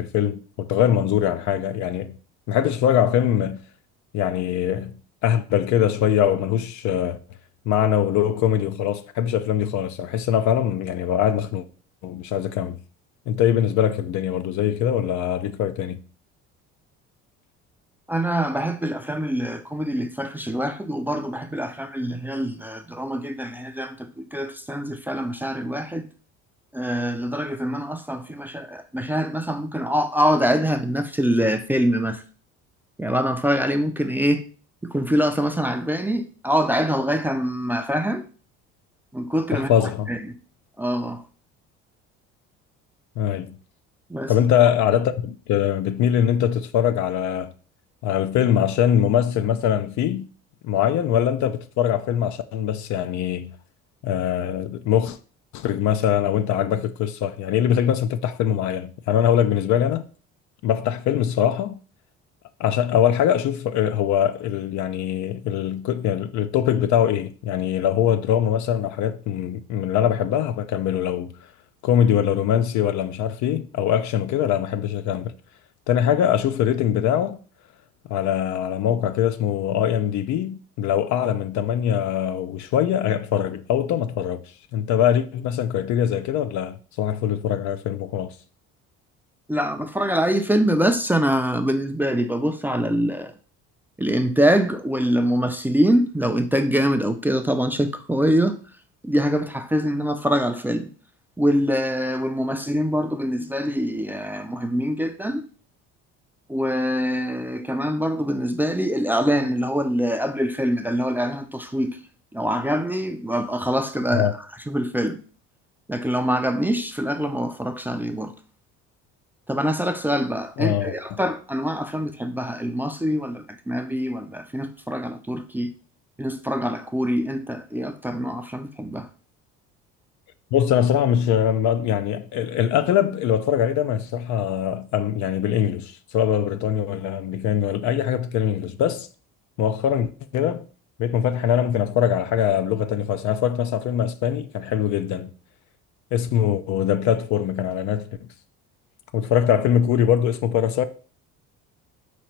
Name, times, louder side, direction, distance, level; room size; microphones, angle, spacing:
voice 1, 0.0-2.2 2.5-3.6 4.1-7.2 7.7-11.6 12.0-12.8 13.3-16.0 39.5-40.1 43.2-43.6 44.3-47.5 48.0-50.3 50.6-53.6 54.0-55.2 55.5-60.0 60.6-61.8 62.6-71.3 71.8-75.3 75.9-77.4 78.1-84.4 84.7-88.3 114.1-114.3 120.6-121.2 130.5-139.1 139.6-140.6 141.0-145.3 146.1-148.3 149.1-150.8, left 10 dB, 65° left, 0.5 m, -22 dB
voice 2, 18.1-26.1 26.7-32.2 33.0-34.5 34.8-38.2 39.1-40.2 40.8-41.2 44.1-44.3 89.5-93.3 94.0-98.6 99.0-100.9 101.4-105.4 106.5-112.0 112.3-114.3 114.7-115.2 115.9-118.3 119.5-125.7 126.2-129.1, equal, 5° right, 0.4 m, -24 dB
3.9 x 3.1 x 4.4 m
supercardioid pair, 90°, 32 cm